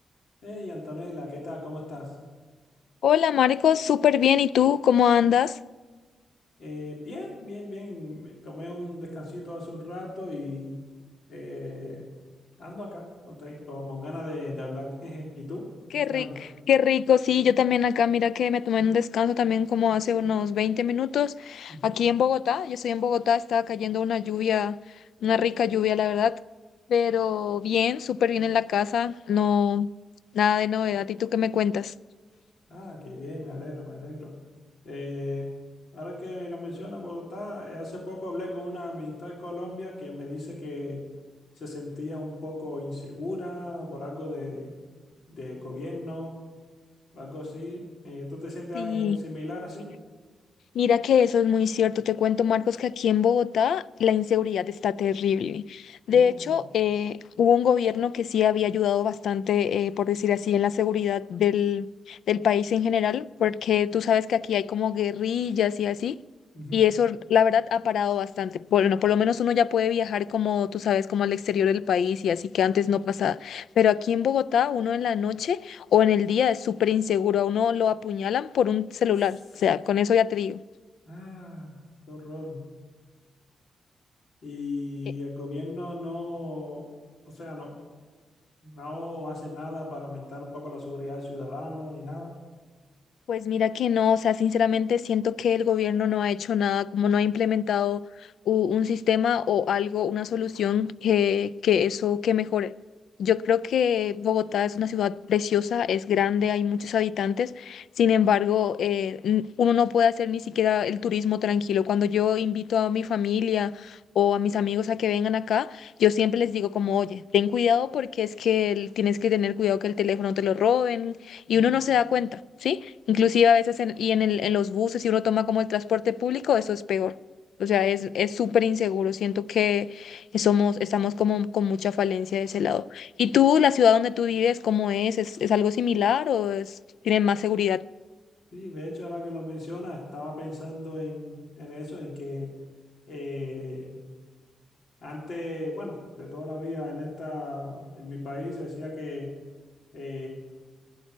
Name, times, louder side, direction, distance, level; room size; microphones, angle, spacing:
voice 1, 0.4-2.2 6.6-10.8 11.3-12.0 12.6-15.7 16.0-16.4 21.7-21.9 32.7-34.4 34.8-35.6 35.9-41.0 41.5-44.8 45.3-46.4 47.1-49.9 56.1-56.5 66.5-66.8 81.1-81.8 82.1-82.6 84.4-86.9 87.2-87.7 88.6-92.3 121.5-121.8 138.5-142.5 143.1-143.9 145.0-149.4 149.9-150.3, left 2 dB, 55° left, 3.1 m, -36 dB
voice 2, 3.0-5.6 15.9-16.3 16.7-24.8 25.2-26.4 26.9-29.9 30.3-31.9 48.7-49.2 50.7-66.2 66.7-80.6 93.3-98.0 98.5-102.7 103.2-127.1 127.6-136.8 137.0-137.8, left 8 dB, 80° left, 0.3 m, -24 dB
12.0 x 9.6 x 8.2 m
wide cardioid pair, 135°, 0 cm